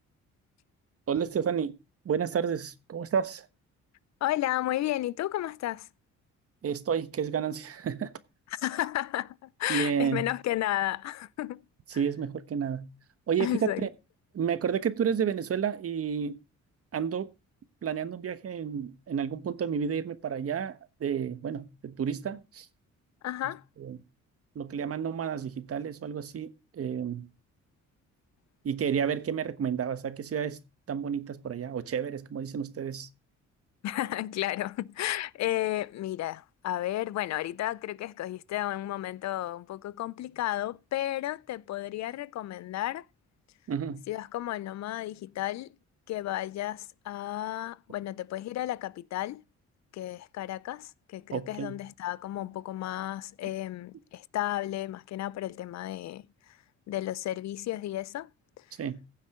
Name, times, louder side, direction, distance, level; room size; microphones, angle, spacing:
voice 1, 1.1-1.7 2.0-3.5 6.6-8.1 9.7-10.3 11.9-12.9 13.3-13.9 14.3-16.4 16.9-17.3 17.8-22.7 23.8-24.0 24.5-27.3 28.6-30.6 30.9-33.1 43.7-44.0 51.3-51.8 58.8-59.0, right 7 dB, 50° right, 1.3 m, -31 dB
voice 2, 4.2-5.9 8.5-11.6 11.9-12.0 13.4-13.9 23.2-23.6 33.8-43.1 44.1-45.8 46.1-49.4 49.9-56.6 56.9-58.3 58.6-58.7, left 14 dB, 65° left, 0.5 m, -33 dB
16.0 x 7.5 x 3.6 m
cardioid pair, 90°, 30 cm